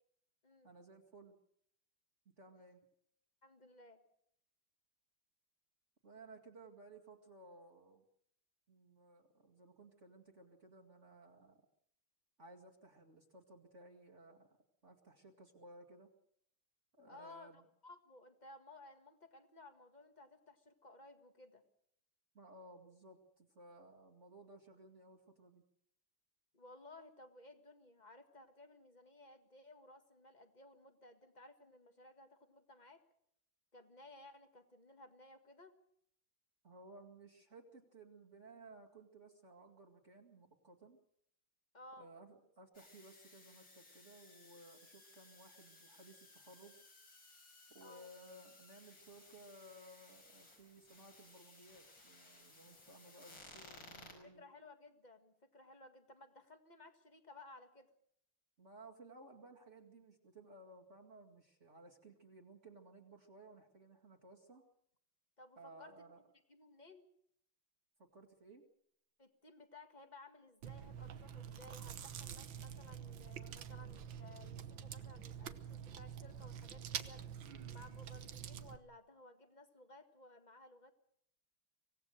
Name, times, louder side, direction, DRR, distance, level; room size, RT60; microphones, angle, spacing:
voice 1, 0.6-1.4 2.3-2.8 6.0-8.0 8.7-11.6 12.4-14.5 14.8-16.1 16.9-17.6 22.3-25.6 36.6-41.0 42.0-46.8 47.7-54.4 58.6-64.6 65.6-66.2 68.0-68.6, right 2 dB, 35° right, 0 dB, 2.4 m, -58 dB
voice 2, 3.4-4.0 17.1-21.6 26.5-33.0 33.7-35.7 41.7-42.1 47.8-48.1 54.2-57.9 65.4-65.9 66.5-67.1 69.2-77.2 77.7-80.9, left 2 dB, 20° left, 7 dB, 1.7 m, -58 dB
sound 1, 42.7-54.1, left 2 dB, 75° left, 6.0 m, -60 dB
Chewing mastication, 70.6-78.8, right 8 dB, 70° right, 1.7 m, -47 dB
25.0 x 17.5 x 6.5 m, 0.69 s
omnidirectional pair, 2.2 m